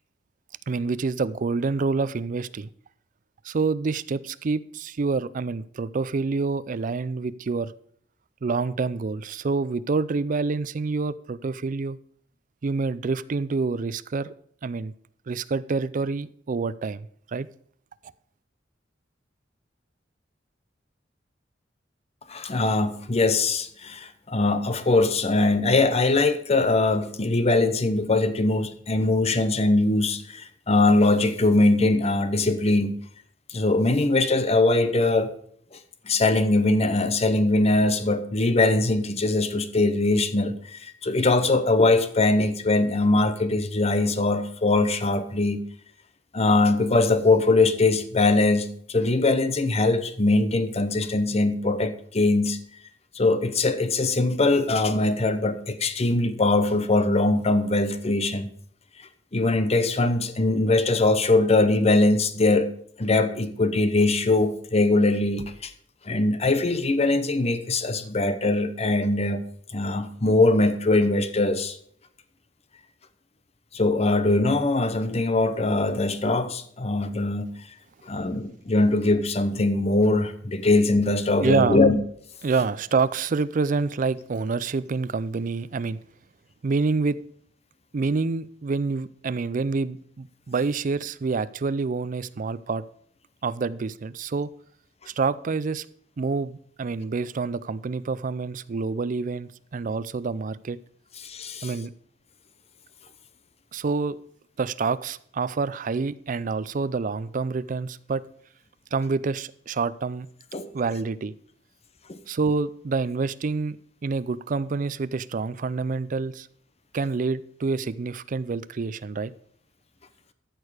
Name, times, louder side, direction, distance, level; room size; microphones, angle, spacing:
voice 1, 0.7-2.7 3.4-7.7 8.4-12.0 12.6-14.3 14.6-14.9 15.3-17.5 81.4-81.9 82.4-86.0 86.6-87.2 87.9-92.8 93.4-94.5 95.1-95.9 96.2-100.8 101.6-101.9 103.7-104.2 104.6-108.2 108.9-110.3 110.7-111.3 112.3-113.8 114.0-116.5 116.9-119.3, right 4 dB, 45° right, 0.4 m, -27 dB
voice 2, 22.3-33.0 33.5-35.3 36.1-45.6 46.3-52.6 53.2-58.5 59.3-62.7 63.0-65.7 66.1-69.4 69.7-71.8 73.7-77.5 78.1-82.0 101.2-101.7 110.5-110.7 112.1-112.2, left 2 dB, 35° left, 0.8 m, -22 dB
13.5 x 6.4 x 4.9 m
head